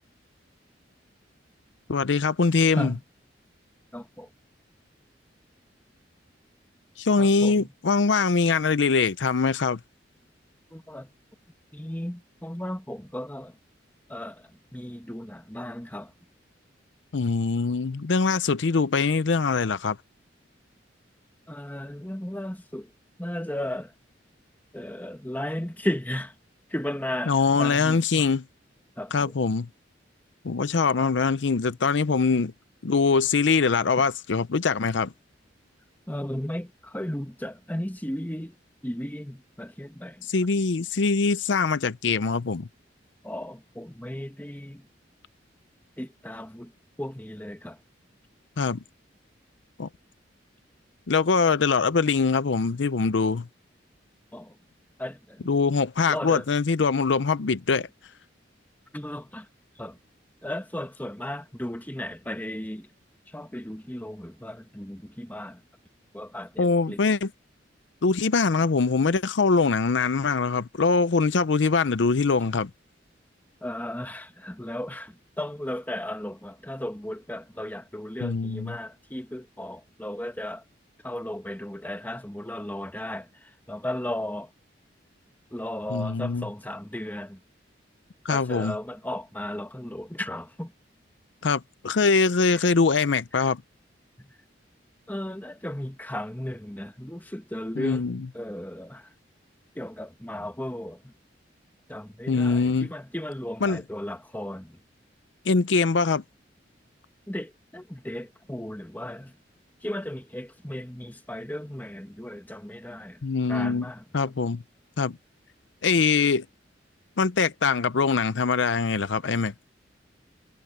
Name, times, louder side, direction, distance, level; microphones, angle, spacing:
voice 1, 1.9-2.9 7.0-9.8 17.1-20.0 27.3-28.4 29.1-29.7 30.4-32.5 32.8-35.1 40.3-42.7 48.6-48.8 49.8-49.9 51.1-53.5 55.5-57.9 66.6-67.3 68.0-72.7 78.2-78.7 85.9-86.4 88.2-88.7 91.4-93.6 97.8-98.2 102.3-102.9 103.6-103.8 105.5-106.2 113.2-113.8 114.1-114.6 115.0-115.1 115.8-116.4 117.2-119.5, left 4 dB, 75° left, 0.6 m, -23 dB
voice 2, 2.7-3.0 3.9-4.3 7.2-7.7 10.7-11.1 11.7-13.6 14.1-16.1 21.5-22.9 23.2-23.9 24.7-26.3 26.7-28.3 29.0-29.3 36.1-38.5 38.8-40.3 43.2-44.9 46.0-46.7 47.0-47.8 54.3-54.6 55.0-55.5 56.1-56.4 58.9-59.5 59.7-60.0 60.4-62.9 63.3-65.6 66.1-67.0 73.6-80.6 81.0-84.5 85.5-87.4 88.3-90.7 92.5-92.7 93.3-93.5 94.2-94.3 95.1-99.1 99.7-101.1 101.9-104.8 107.3-109.4 109.8-114.4, left 1 dB, 10° left, 1.6 m, -35 dB
head